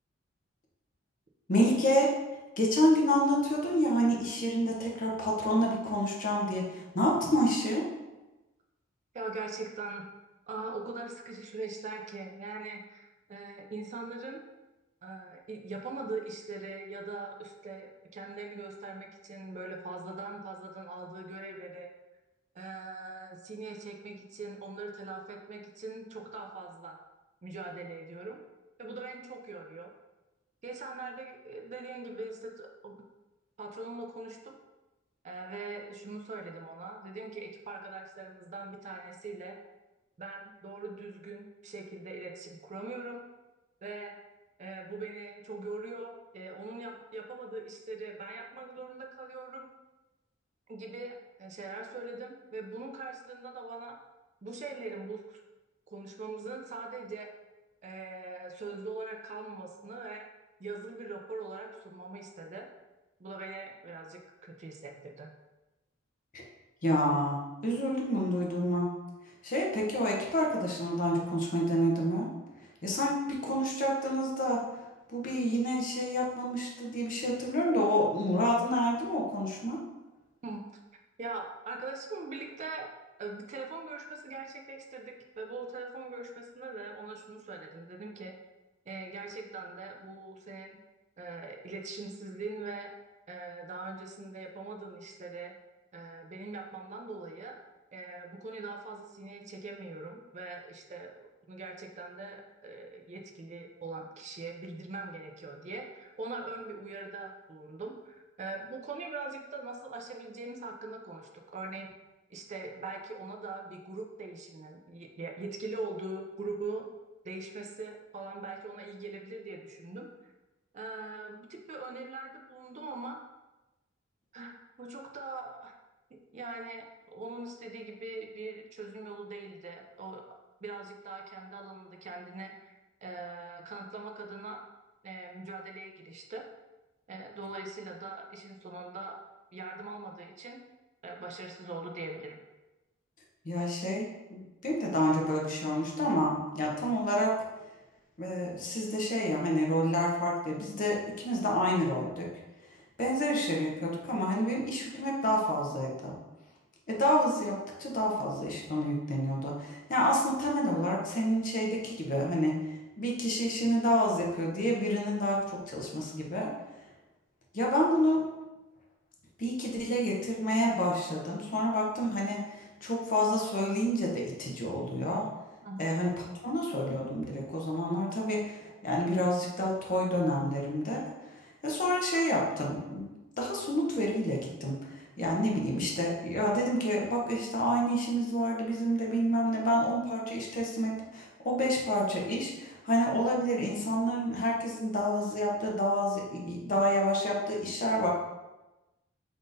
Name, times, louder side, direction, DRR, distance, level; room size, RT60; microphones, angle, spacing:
voice 1, 1.5-2.1 2.6-7.9 66.8-68.9 69.4-72.3 72.8-74.6 75.1-79.8 143.4-147.3 148.2-152.3 153.0-156.2 156.9-166.5 167.5-168.2 169.4-175.3 175.8-176.1 176.4-181.0 181.3-198.1, equal, 45° left, -1 dB, 0.7 m, -29 dB
voice 2, 9.1-10.1 10.5-14.5 15.0-21.9 22.5-27.0 27.4-28.4 28.8-29.9 30.6-33.0 33.6-34.5 35.2-39.6 40.2-43.2 43.8-44.2 44.6-49.7 50.7-54.0 54.4-55.4 55.9-57.3 57.8-60.3 60.6-62.7 63.2-65.3 80.4-80.6 81.2-82.9 83.2-88.3 88.9-90.8 91.2-92.9 93.3-95.5 95.9-97.6 97.9-101.1 101.5-111.9 112.3-116.8 117.2-120.3 120.7-123.2 124.3-125.7 126.3-130.2 130.6-132.7 133.0-134.6 135.0-136.4 137.1-139.2 139.5-140.6 141.0-142.4 175.6-175.9, right 3 dB, 40° right, 3 dB, 0.4 m, -42 dB
3.9 x 3.6 x 2.5 m, 1.0 s
head